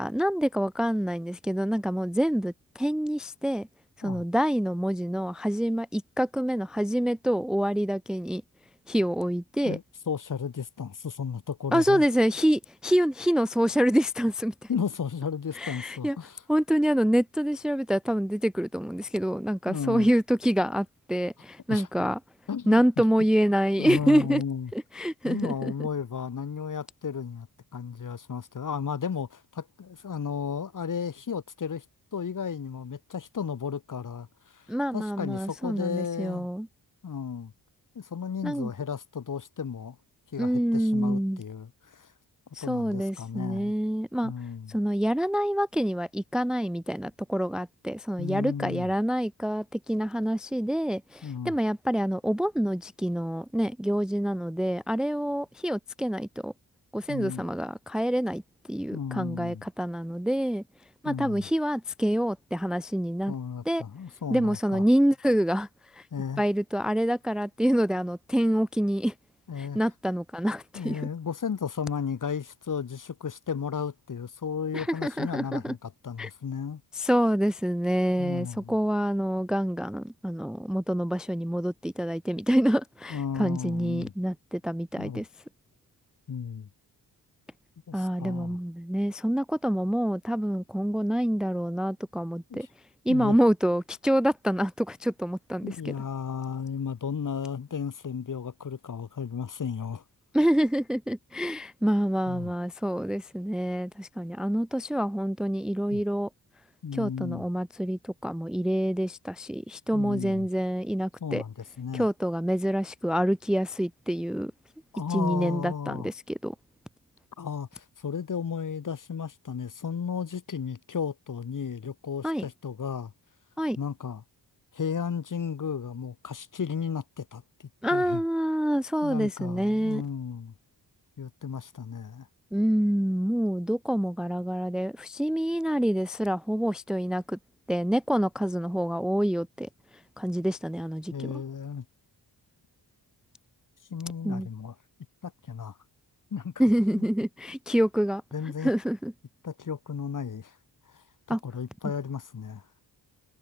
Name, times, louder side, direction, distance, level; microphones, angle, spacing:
voice 1, 0.0-3.7 4.0-8.4 8.9-9.8 11.7-14.7 15.6-16.2 16.5-22.2 22.7-24.4 24.9-25.7 34.7-36.7 38.4-38.7 40.4-41.4 42.5-44.3 44.7-56.5 56.9-58.4 58.7-60.6 61.0-63.3 63.7-63.8 64.3-66.1 66.4-69.1 69.6-71.1 74.7-75.7 76.2-76.3 76.9-85.3 87.9-92.7 93.0-95.9 100.3-106.3 106.9-111.4 111.9-114.5 115.1-116.5 122.2-122.5 123.6-123.8 127.8-130.0 132.5-137.4 137.7-139.7 140.2-141.3 144.2-144.5 146.6-148.2 148.6-149.1 151.3-151.4, equal, ahead, 0.6 m, -27 dB
voice 2, 9.6-12.0 14.7-16.4 19.7-20.1 21.7-21.9 22.5-23.0 23.8-24.7 25.2-27.5 27.7-31.8 32.1-34.7 34.9-36.5 37.0-37.5 38.0-40.0 40.3-42.1 42.6-43.7 44.2-44.8 48.2-48.9 51.2-51.6 57.1-57.4 58.9-59.6 61.1-61.5 63.3-64.8 66.1-66.4 69.5-69.8 70.7-76.8 78.2-78.7 83.1-84.1 85.0-85.2 86.3-86.7 87.9-88.6 92.5-92.7 93.1-93.4 95.6-100.0 102.3-102.5 105.9-106.0 106.8-107.4 109.9-110.5 111.2-112.1 114.9-116.1 117.4-123.1 123.8-124.2 124.7-128.2 129.0-130.5 131.2-132.3 141.1-141.9 143.9-144.7 145.2-145.8 146.3-146.5 146.9-147.1 148.3-148.7 149.4-150.6 150.9-152.7, left 7 dB, 45° left, 2.2 m, -34 dB
wide cardioid pair, 150°, 42 cm